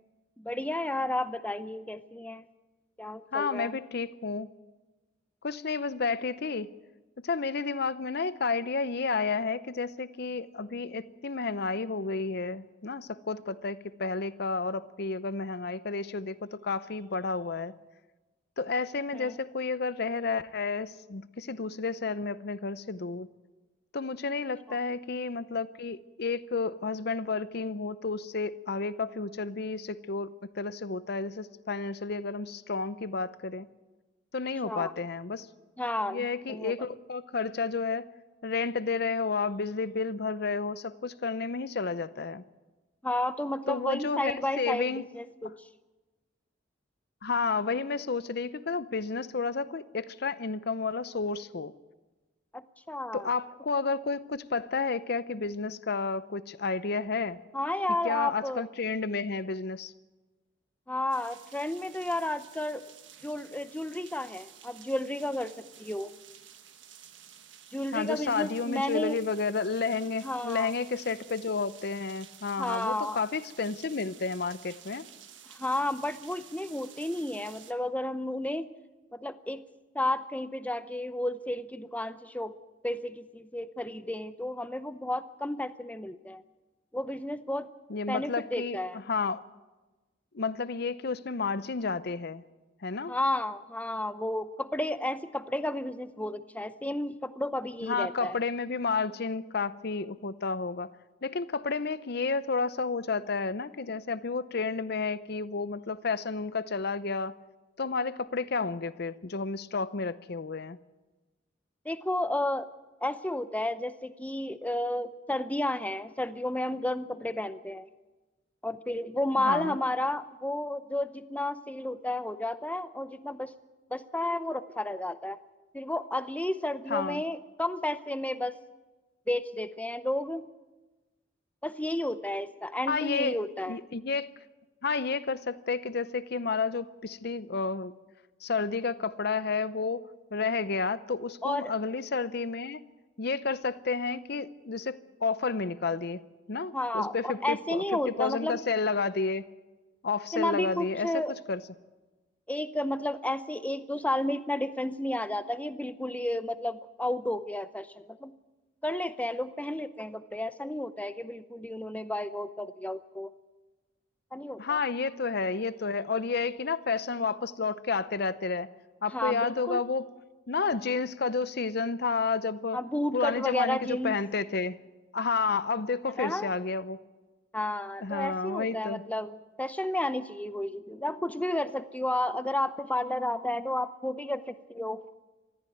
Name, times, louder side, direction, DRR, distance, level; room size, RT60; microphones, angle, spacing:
voice 1, 0.4-2.5 3.0-3.8 19.1-19.4 24.7-24.8 34.6-34.9 35.8-36.7 43.0-45.6 52.5-53.3 57.5-58.7 60.9-62.8 63.2-66.1 67.7-69.2 70.2-70.7 72.6-73.2 75.5-78.7 79.1-79.6 79.9-82.5 82.8-86.4 86.9-87.7 88.1-89.0 93.1-98.4 111.8-112.7 113.0-117.9 118.6-123.5 123.9-125.4 125.7-128.6 129.3-130.5 131.6-133.8 141.4-141.7 146.7-148.6 150.3-151.3 152.5-158.3 158.8-163.3 164.3-164.8 169.1-169.8 172.7-174.2 176.0-176.5 177.5-185.0, left 1 dB, 10° left, 12 dB, 0.7 m, -32 dB
voice 2, 3.3-4.5 5.4-6.7 7.2-17.7 18.6-23.3 23.9-33.7 34.3-35.5 36.1-38.1 38.4-42.4 43.7-45.0 47.2-51.7 53.1-57.4 58.0-59.9 67.9-75.1 87.9-88.8 89.1-89.4 90.3-92.4 92.8-93.1 97.8-100.9 101.2-107.4 107.8-110.8 119.4-119.8 126.9-127.2 132.9-133.4 133.7-134.3 134.8-137.9 138.4-140.1 140.3-142.8 143.2-146.2 146.5-149.4 150.0-151.2 151.5-151.6 164.6-168.7 169.0-170.1 170.5-172.8 173.1-174.8 175.1-177.0 178.0-179.0, left 4 dB, 60° left, 15 dB, 0.7 m, -31 dB
sound 1, 61.1-77.7, right 9 dB, 90° right, 1.4 m, -52 dB
21.0 x 14.0 x 9.2 m, 1.2 s
head